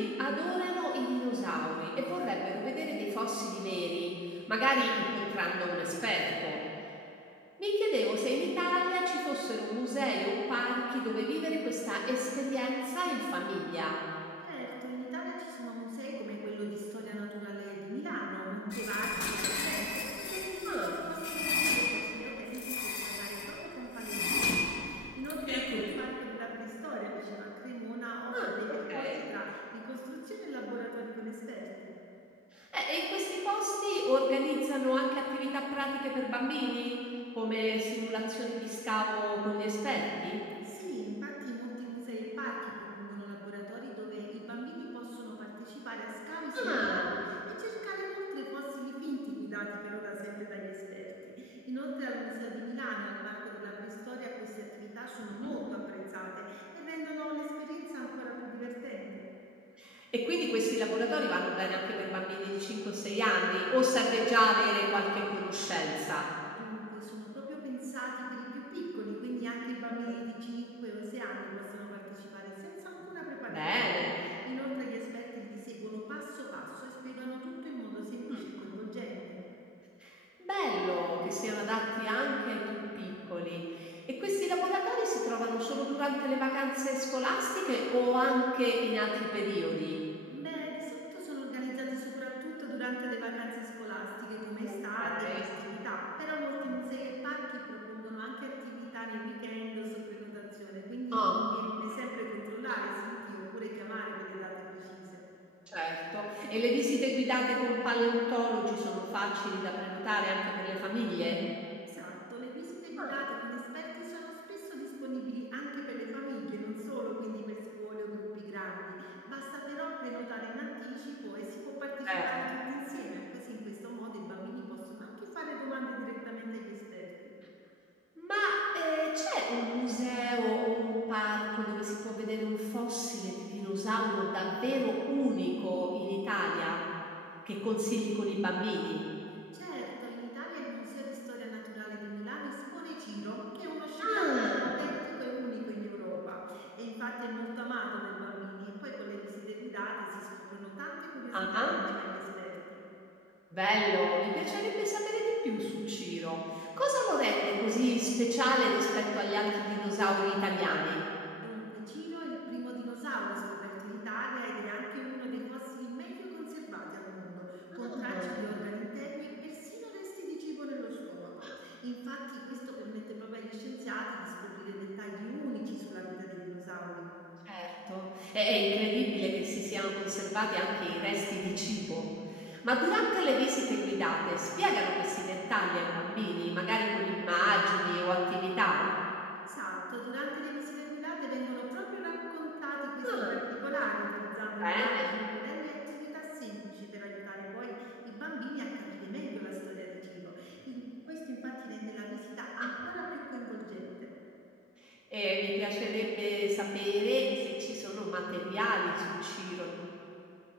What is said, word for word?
adorano i dinosauri e vorrebbero vedere dei fossili veri, magari incontrando un esperto. Mi chiedevo se in Italia ci fossero musei o parchi dove vivere questa esperienza in famiglia. Certo, in Italia ci sono musei come quello di storia naturale di Milano, Montevarchi, inoltre il parco della preistoria vicino a Cremona offre dei percorsi tra ricostruzione e laboratori con esperti. Eh, e in questi posti organizzano anche attività pratiche per bambini, come simulazioni di scavo con gli esperti? Sì, infatti molti musei e parchi propongono laboratori dove i bambini possono partecipare a scavi Ah, simulati e cercare inoltre fossili finti guidati però da sempre dagli esperti. Inoltre al Museo di Milano e al Parco della Preistoria queste attività sono molto apprezzate e rendono l'esperienza ancora più divertente. e quindi questi laboratori vanno bene anche per bambini di cinque o sei anni o serve già avere qualche conoscenza? Dunque, sono proprio pensati per i più piccoli, quindi anche i bambini di cinque o sei anni possono partecipare senza alcuna preparazione. Bene. Inoltre gli esperti li seguono passo passo e spiegano tutto in modo semplice e Mm. coinvolgente. Bello che siano adatti anche ai più piccoli. E questi laboratori si trovano solo durante le vacanze scolastiche o anche in altri periodi? Beh, di solito sono organizzati soprattutto durante le vacanze scolastiche, come estati e Ok. festività, però molti musei e parchi propongono anche attività nei weekend o su prenotazione, quindi Ah, conviene sempre controllare i siti oppure chiamare per le date precise. certo. E le visite guidate con paleontologi sono facili da prenotare anche per le famiglie? Esatto, le visite Ah, guidate con esperti sono spesso disponibili anche per le famiglie, non solo quindi per scuole o gruppi grandi. Basta però prenotare in anticipo e si può partecipare certo. tutti insieme, così in questo modo i bambini possono anche fare domande direttamente agli esperti. Ma eh, c'è un museo o un parco dove si può vedere un fossile di dinosauro davvero unico in Italia che consigli con i bambini? Certo, in Italia il Museo di Storia Naturale di Milano espone Ciro, che è uno scienziato Ah, autentico e unico in Europa, e infatti è molto amato dai bambini, e poi con le visite guidate si scoprono tante ah, curiosità ah. insieme agli esperti. Bello, mi piacerebbe sapere di più su Ciro. Cosa lo rende così speciale rispetto agli altri dinosauri italiani? Dunque, Ciro è il primo dinosauro scoperto in Italia ed è anche uno dei fossili meglio conservati al mondo, con tracce di Ah, organi interni e persino resti di cibo nello stomaco. Infatti, questo permette proprio agli scienziati di scoprire dettagli unici sulla vita dei dinosauri. certo, è, è incredibile che si siano conservati anche i resti di cibo. Ma durante le visite guidate spiegano questi dettagli ai bambini, magari con immagini o attività? Esatto, durante le visite guidate vengono proprio raccontati questi Ah, particolari, utilizzando immagini, bene. modelli e attività semplici per aiutare poi i bambini a capire meglio la storia del cibo. In- Questo infatti rende la visita ancora più coinvolgente. E mi piacerebbe sapere se ci sono materiali sul Ciro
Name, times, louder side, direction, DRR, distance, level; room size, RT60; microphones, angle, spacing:
voice 1, 0.0-4.1 4.5-6.6 7.6-14.0 20.6-20.9 28.3-28.5 28.9-29.2 32.5-37.0 37.3-40.4 46.5-47.1 55.4-55.5 59.8-66.3 73.5-74.2 78.3-78.5 80.0-90.0 94.6-95.5 101.1-101.4 105.7-111.4 113.0-113.1 122.0-122.3 128.2-136.8 137.4-139.0 144.0-144.7 151.3-151.8 153.5-161.0 167.8-168.4 171.4-171.5 177.5-188.9 193.0-193.4 194.6-195.1 202.6-202.7 204.8-209.7, equal, 5° right, -5 dB, 1.5 m, -32 dB
voice 2, 14.4-31.9 40.6-59.2 66.5-79.4 90.3-105.2 111.9-127.1 139.5-152.8 161.4-177.1 189.4-204.1, right 1 dB, 85° right, -3 dB, 2.0 m, -40 dB
sound 1, 18.7-21.8 22.5-23.5 24.0-25.9, left 3 dB, 60° left, 1.4 m, -34 dB
10.0 x 6.7 x 7.3 m, 2.8 s
head